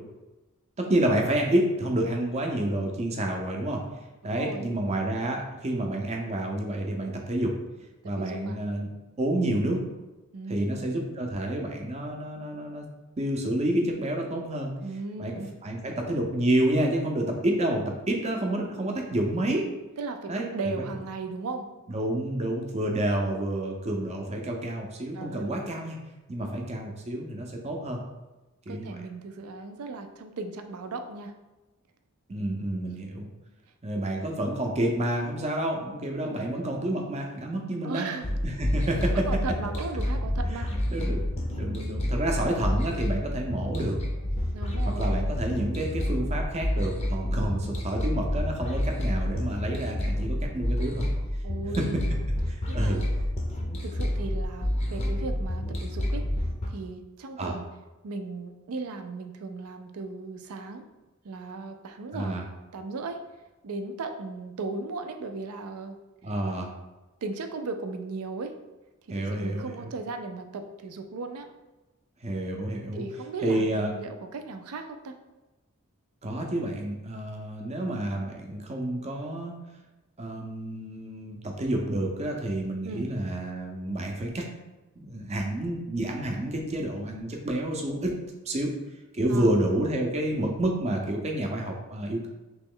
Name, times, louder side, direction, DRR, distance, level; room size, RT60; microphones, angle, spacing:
voice 1, 0.8-3.9 4.2-7.5 8.0-8.9 9.2-9.8 10.5-12.9 13.2-14.7 15.2-15.3 15.6-19.7 20.3-20.5 21.9-26.0 26.3-28.0 28.7-29.0 32.3-33.3 33.8-38.1 38.4-39.4 40.5-41.2 41.6-44.0 44.9-51.0 51.8-51.9 52.5-53.0 57.4-57.6 62.1-62.4 66.2-66.7 69.1-69.9 72.2-73.0 73.4-73.9 76.2-79.6 80.2-84.5 85.0-88.2 88.5-88.7 89.2-92.3, right 1 dB, 30° right, 1 dB, 0.5 m, -29 dB
voice 2, 4.3-4.7 8.0-8.6 10.3-10.8 14.8-15.5 20.0-21.7 25.1-25.8 28.7-31.3 32.8-32.9 36.2-36.5 37.8-38.4 39.1-40.7 44.5-45.2 47.2-47.7 51.4-52.0 52.7-53.1 53.8-56.2 56.7-57.7 58.0-60.8 61.2-62.4 62.7-63.2 63.6-66.0 67.2-68.6 69.0-71.5 72.9-75.2 82.8-83.1 89.3-89.5, right 3 dB, 80° right, 7 dB, 0.4 m, -36 dB
sound 1, 38.2-56.7, left 1 dB, 30° left, 0.5 m, -29 dB
3.0 x 3.0 x 3.7 m, 1.1 s
head